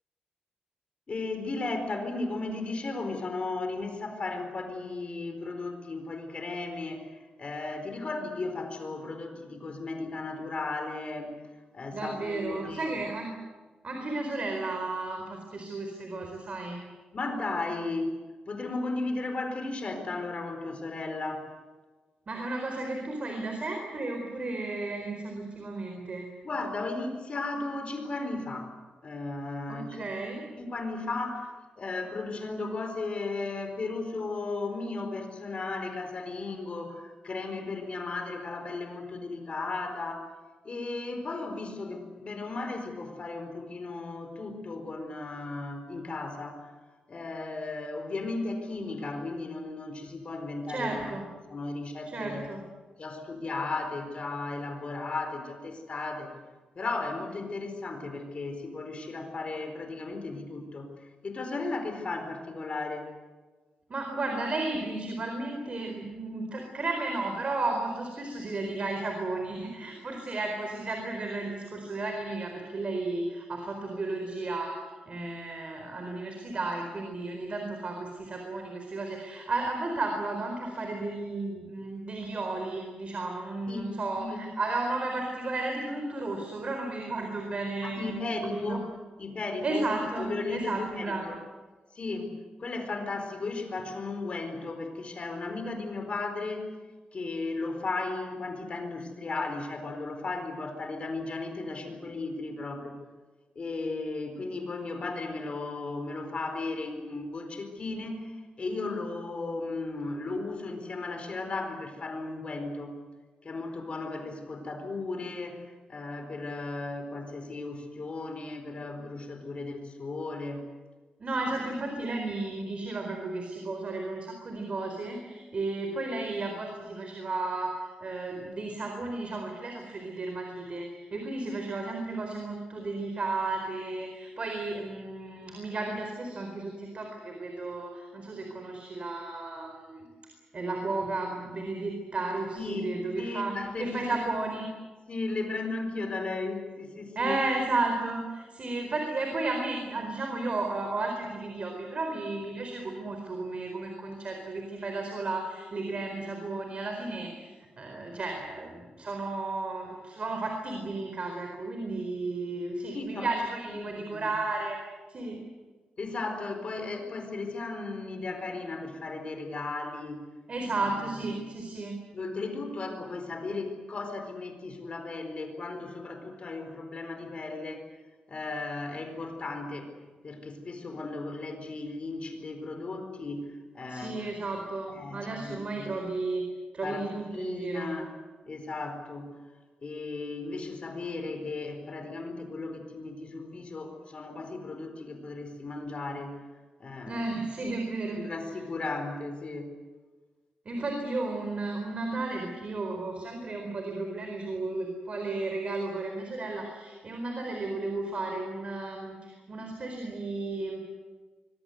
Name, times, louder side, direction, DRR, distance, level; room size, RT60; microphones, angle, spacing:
voice 1, 1.1-11.3 11.7-13.0 17.1-18.1 18.5-21.5 26.4-28.8 29.0-30.0 30.6-40.3 40.6-46.7 47.1-51.1 51.5-52.5 53.0-56.3 56.7-63.1 83.7-84.5 87.8-89.8 90.2-91.4 91.9-92.3 92.6-96.7 97.1-103.0 103.5-113.0 113.4-120.7 142.6-144.2 145.1-147.4 162.9-163.3 163.7-164.3 166.0-170.2 170.8-170.9 172.1-177.9 178.3-179.9 180.2-184.2 185.0-185.9 186.8-187.0 187.3-188.1 188.5-189.3 189.8-196.4 196.8-197.2 198.2-199.7, left 3 dB, 40° left, 6 dB, 4.5 m, -35 dB
voice 2, 11.9-13.3 13.8-16.8 22.3-26.2 29.7-30.5 50.7-51.3 52.1-52.6 63.9-74.7 75.1-88.1 88.5-88.8 89.6-91.3 121.2-140.1 140.5-144.7 147.1-164.8 165.1-165.4 170.5-172.0 183.9-186.4 186.7-187.9 197.0-198.2 200.6-210.8, right 2 dB, 40° right, 3 dB, 4.4 m, -33 dB
25.0 x 23.0 x 8.1 m, 1.3 s
wide cardioid pair, 130°, 3 cm